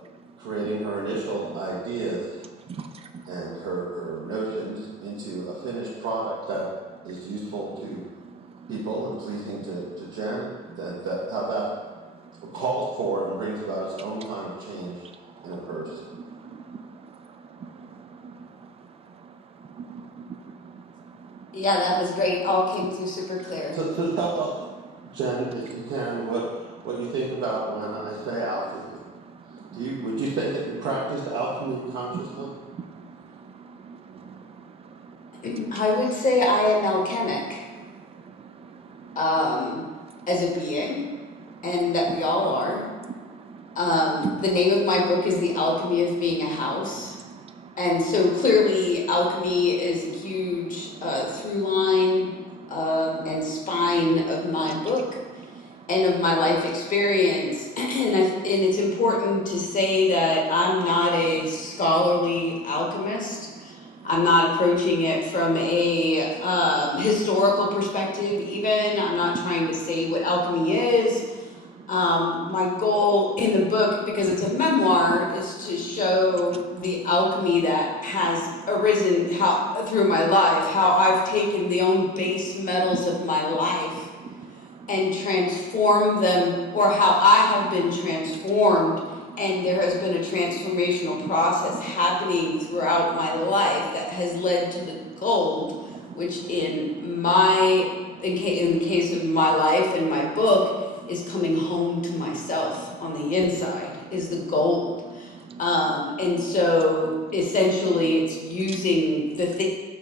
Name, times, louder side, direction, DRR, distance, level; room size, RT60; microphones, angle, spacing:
voice 1, 0.4-2.4 3.2-6.7 7.0-8.1 8.7-11.7 12.4-15.0 15.4-16.1 23.3-24.6 25.1-29.0 29.7-32.5, right 3 dB, 70° right, -6 dB, 0.8 m, -30 dB
voice 2, 2.8-3.2 16.4-16.8 17.6-17.9 18.2-18.5 19.8-20.2 20.6-20.8 29.5-29.8 33.0-33.1 33.5-34.4 35.0-35.1 37.8-39.2 40.0-40.3 41.5-41.6 43.1-43.8 44.2-44.3 47.1-47.7 51.0-51.1 52.6-52.8 55.5-55.6 63.6-63.9 71.5-71.9 74.4-74.5 84.2-84.9 88.3-88.4 89.3-89.4 95.1-95.2 95.9-96.2 105.3-105.6 108.7-108.8, right 6 dB, 30° right, 7 dB, 0.4 m, -41 dB
voice 3, 21.5-23.8 35.4-37.6 39.2-39.9 40.3-41.1 41.6-42.9 43.8-47.1 47.8-52.3 52.7-55.0 55.9-63.7 64.0-71.2 71.9-84.1 84.9-89.0 89.4-95.7 96.1-97.9 98.2-100.6 101.1-105.3 105.6-109.6, left 2 dB, 40° left, -1 dB, 1.1 m, -23 dB
5.6 x 2.1 x 3.4 m, 1.3 s
hypercardioid pair, 65°, 21 cm